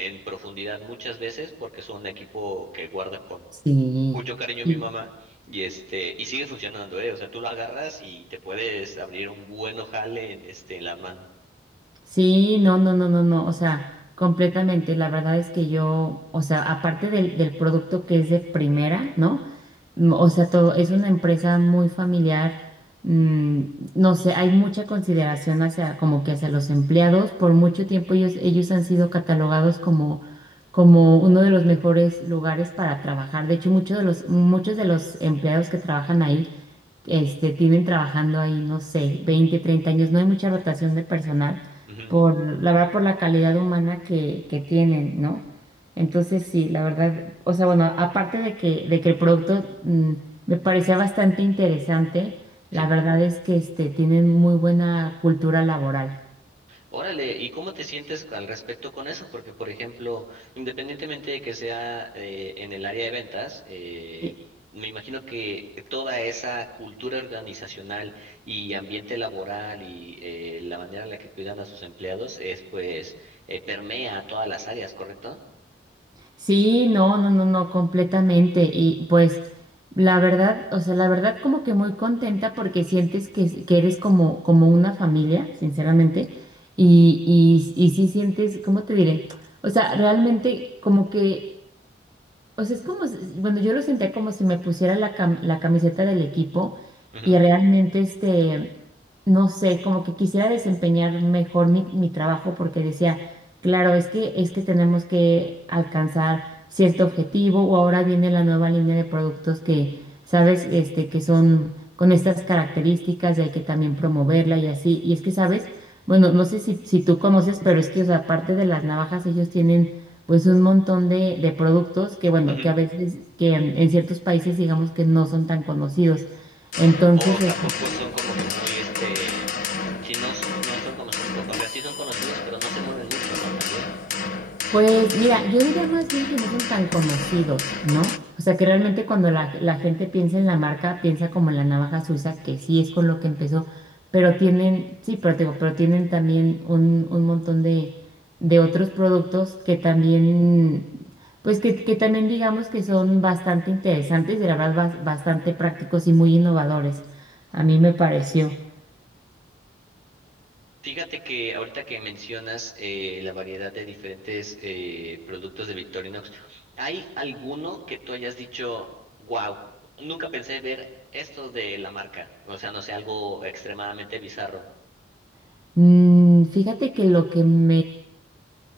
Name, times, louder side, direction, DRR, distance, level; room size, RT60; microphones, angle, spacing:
voice 1, 0.0-3.4 4.1-11.2 41.9-42.1 52.7-52.9 56.7-64.3 64.7-65.6 65.9-75.4 97.1-97.4 122.5-122.7 127.2-129.5 129.8-133.9 160.8-168.9 169.2-169.6 170.0-170.8 171.1-174.6, right 1 dB, 40° right, 4 dB, 5.8 m, -33 dB
voice 2, 3.7-4.2 4.7-4.8 12.1-13.9 14.2-19.6 20.0-22.6 23.0-36.6 37.0-41.8 42.1-45.4 46.0-52.4 52.7-56.2 64.2-64.3 76.4-79.4 80.0-89.2 89.6-91.4 92.6-96.8 97.3-98.7 99.3-103.3 103.6-110.0 110.3-119.9 120.3-127.7 134.7-147.9 148.4-158.6 175.8-177.8, right 1 dB, 25° right, 6 dB, 2.0 m, -20 dB
sound 1, 126.7-138.2, left 5 dB, 50° left, 1.8 m, -29 dB
28.5 x 25.5 x 7.7 m, 0.71 s
head